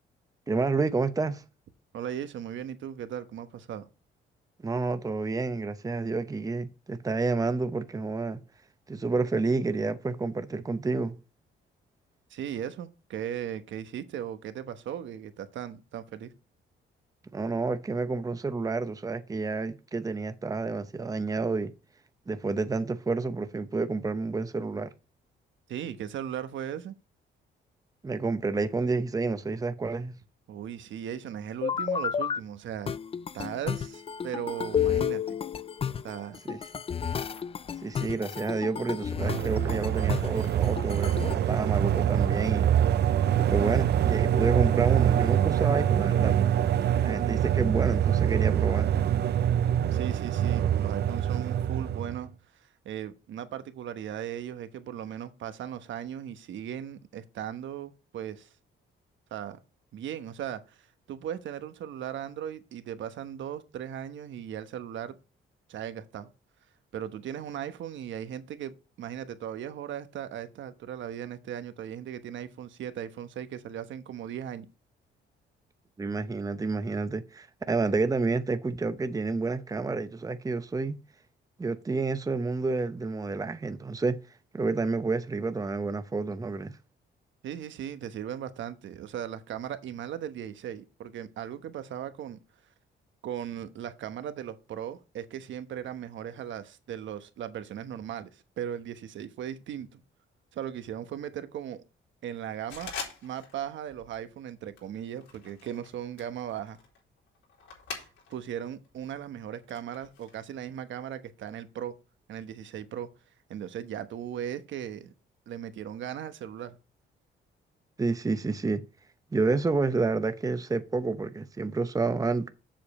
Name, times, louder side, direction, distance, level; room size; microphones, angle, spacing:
voice 1, 0.5-1.4 4.6-8.4 8.9-11.2 17.3-21.7 22.3-24.9 28.0-30.1 36.5-36.6 37.8-42.7 43.3-46.5 47.0-48.9 76.0-81.0 81.6-84.2 84.5-86.8 118.0-118.8 119.3-122.5, right 3 dB, 15° right, 0.7 m, -29 dB
voice 2, 1.9-3.9 12.3-16.3 25.7-26.9 30.5-33.0 33.3-35.4 36.0-36.4 49.9-58.5 59.3-59.6 59.9-65.1 65.7-66.3 66.9-74.7 87.4-92.4 93.2-100.0 100.5-101.8 102.2-102.9 103.2-106.8 107.9-112.0 112.3-113.1 113.5-115.1 115.5-116.8, right 10 dB, 70° right, 1.1 m, -37 dB
sound 1, 31.6-32.4 32.9-41.3, left 8 dB, 30° left, 0.4 m, -31 dB
Creature Voice Mantra, 39.1-52.2, right 10 dB, 55° right, 0.6 m, -25 dB
sound 2, 102.7-103.6 103.9-104.3 104.8-108.5 108.8-110.4, left 5 dB, 80° left, 3.9 m, -43 dB
7.6 x 6.9 x 4.3 m
cardioid pair, 90°, 20 cm